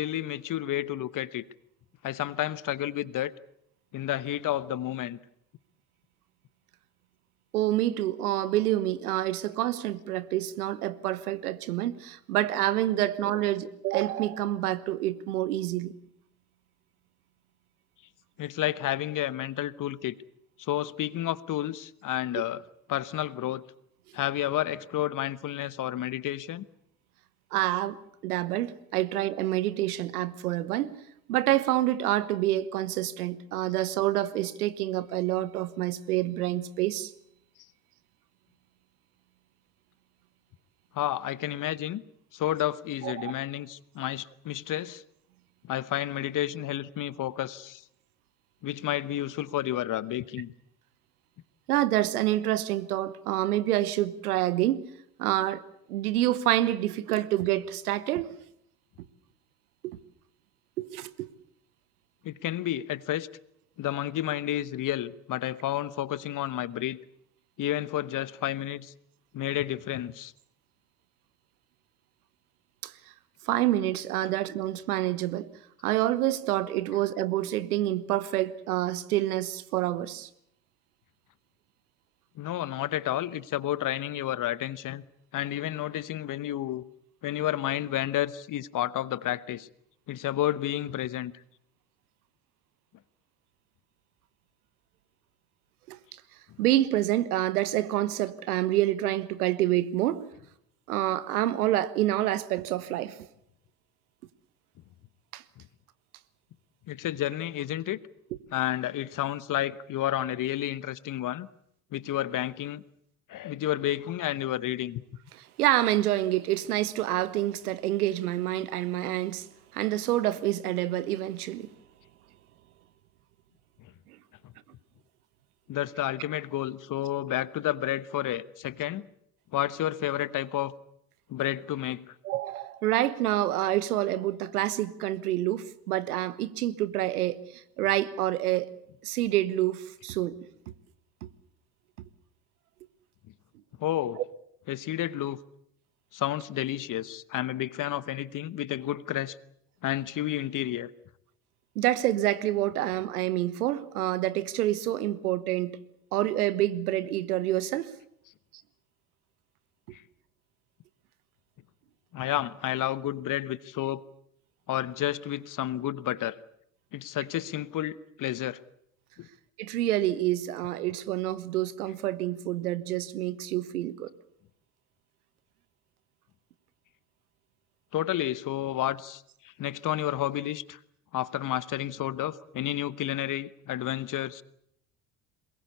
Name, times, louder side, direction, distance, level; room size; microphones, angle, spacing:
voice 1, 0.0-1.4 2.0-3.3 3.9-5.2 12.9-13.0 18.4-20.1 20.6-23.6 24.1-26.6 40.9-42.0 42.3-45.0 45.6-47.8 48.6-50.5 62.2-63.3 63.8-67.0 67.6-68.9 69.3-70.3 76.9-77.0 82.4-85.0 85.3-86.8 87.2-89.7 90.1-91.3 106.9-108.0 108.5-111.5 111.9-112.8 113.3-115.0 125.7-129.1 129.5-130.7 131.3-132.1 143.8-144.2 144.7-145.4 146.1-149.4 149.8-150.9 159.9-160.0 162.1-164.0 164.7-166.4 166.9-168.6 169.2-169.3 177.9-180.8 181.1-184.4, left 13 dB, 45° left, 1.1 m, -31 dB
voice 2, 7.5-15.9 27.5-28.0 28.2-31.0 31.3-37.1 43.0-43.3 51.7-54.8 55.2-55.6 55.9-58.3 59.8-60.0 60.8-61.3 72.8-72.9 73.4-75.5 75.8-80.3 95.9-96.0 96.6-100.2 100.9-103.2 105.3-105.4 115.3-119.5 119.7-121.7 132.2-138.7 139.0-140.4 141.2-141.3 144.2-144.3 151.7-155.8 156.1-157.9 169.6-174.1, right 14 dB, 75° right, 1.2 m, -27 dB
22.5 x 21.0 x 8.3 m
hypercardioid pair, 60°, 45 cm